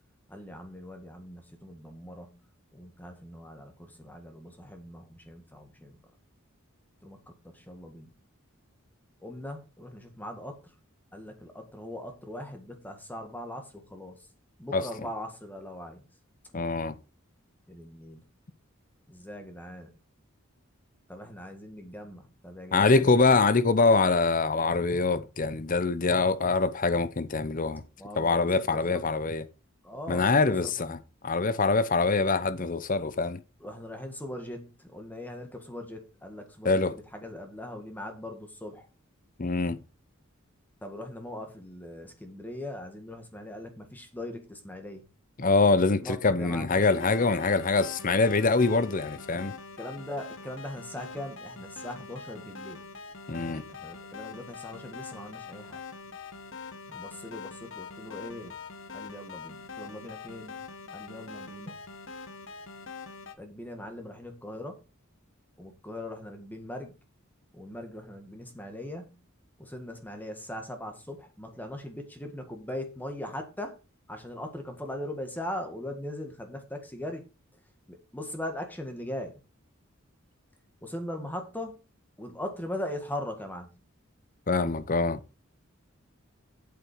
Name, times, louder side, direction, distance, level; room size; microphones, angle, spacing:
voice 1, 0.3-2.4 2.7-6.1 7.0-8.2 9.2-10.7 11.1-14.3 14.6-16.1 17.7-18.3 19.1-19.9 21.1-23.1 28.0-29.0 29.8-30.7 33.6-38.9 40.8-45.1 46.0-46.7 49.8-52.8 53.7-55.8 56.9-58.6 58.9-60.6 60.9-61.8 63.4-64.8 65.6-66.9 67.5-69.2 69.6-73.8 74.1-77.3 77.9-79.4 80.8-81.8 82.2-83.8, left 1 dB, 10° left, 1.8 m, -40 dB
voice 2, 16.5-16.9 22.7-27.8 28.2-29.4 30.1-31.0 31.2-33.4 36.6-36.9 39.4-39.8 45.4-49.5 53.3-53.6 84.5-85.2, left 3 dB, 40° left, 0.8 m, -24 dB
sound 1, 46.7-63.3, left 5 dB, 65° left, 1.3 m, -43 dB
8.5 x 7.7 x 4.6 m
head